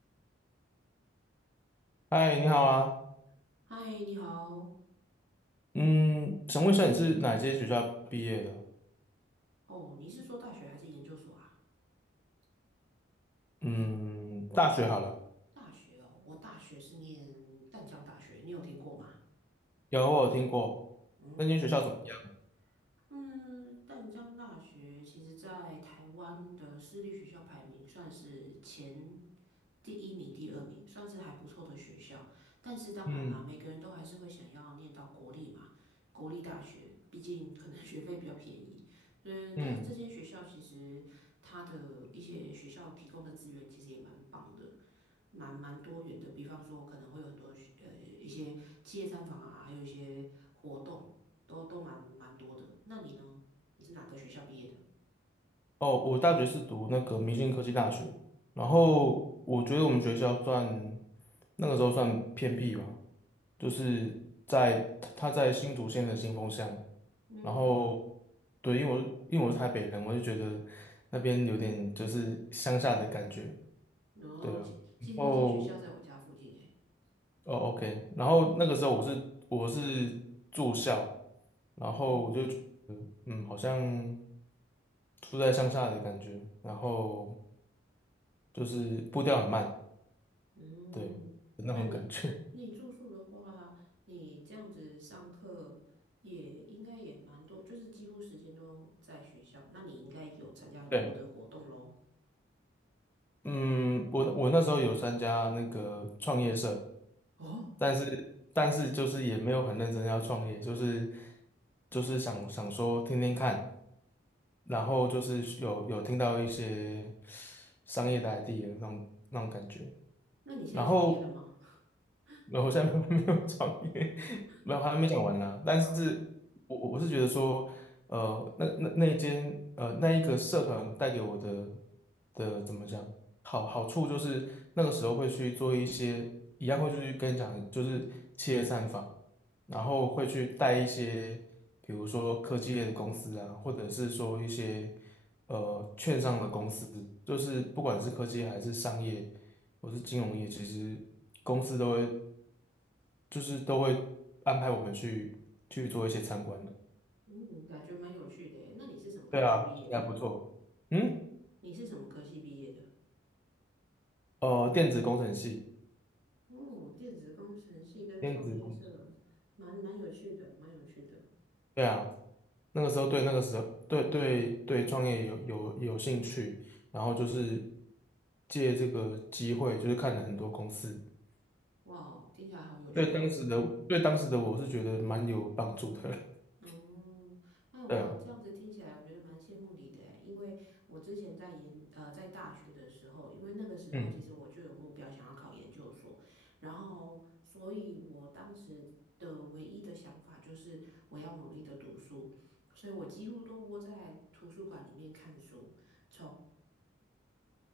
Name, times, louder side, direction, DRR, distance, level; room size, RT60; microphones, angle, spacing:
voice 1, 2.1-2.9 5.7-8.6 13.6-15.1 19.9-20.7 21.4-22.2 33.1-33.3 39.6-39.8 55.8-58.2 58.6-59.2 59.5-61.0 61.6-63.0 63.6-64.1 64.5-66.8 67.4-67.9 68.6-73.6 74.4-74.7 75.2-75.7 77.5-79.2 79.5-80.1 80.5-81.1 81.8-82.5 82.9-84.2 85.2-87.4 88.5-89.7 90.9-91.1 91.6-92.3 100.9-101.1 103.4-106.8 107.8-108.2 108.6-111.3 111.9-113.7 114.7-119.0 119.3-119.9 120.7-121.1 122.5-126.2 126.7-131.7 132.3-133.1 133.4-136.3 136.6-138.0 138.4-139.0 139.7-141.4 141.9-144.9 145.5-149.2 149.8-151.0 151.5-152.1 153.3-154.0 154.5-155.3 155.7-156.7 159.3-160.4 160.9-161.1 164.4-165.6 168.2-168.8 171.8-172.1 172.7-176.5 176.9-177.6 178.5-181.0 183.0-186.2 187.9-188.1 193.9-194.1, equal, 10° left, 4 dB, 0.7 m, -31 dB
voice 2, 3.7-4.7 9.7-11.5 15.5-19.2 21.2-21.7 23.1-29.2 29.8-51.1 51.5-53.4 53.8-54.8 67.3-67.8 74.1-74.7 75.0-76.7 81.9-82.3 90.5-91.3 91.7-92.0 92.5-95.8 96.2-101.9 107.4-107.7 120.4-121.8 122.3-122.4 124.5-124.6 125.8-126.1 157.3-160.2 161.6-162.9 166.5-169.2 169.6-171.3 181.8-183.3 186.6-198.9 199.2-206.3, equal, 70° right, -1 dB, 2.3 m, -47 dB
6.1 x 6.1 x 4.4 m, 0.73 s
head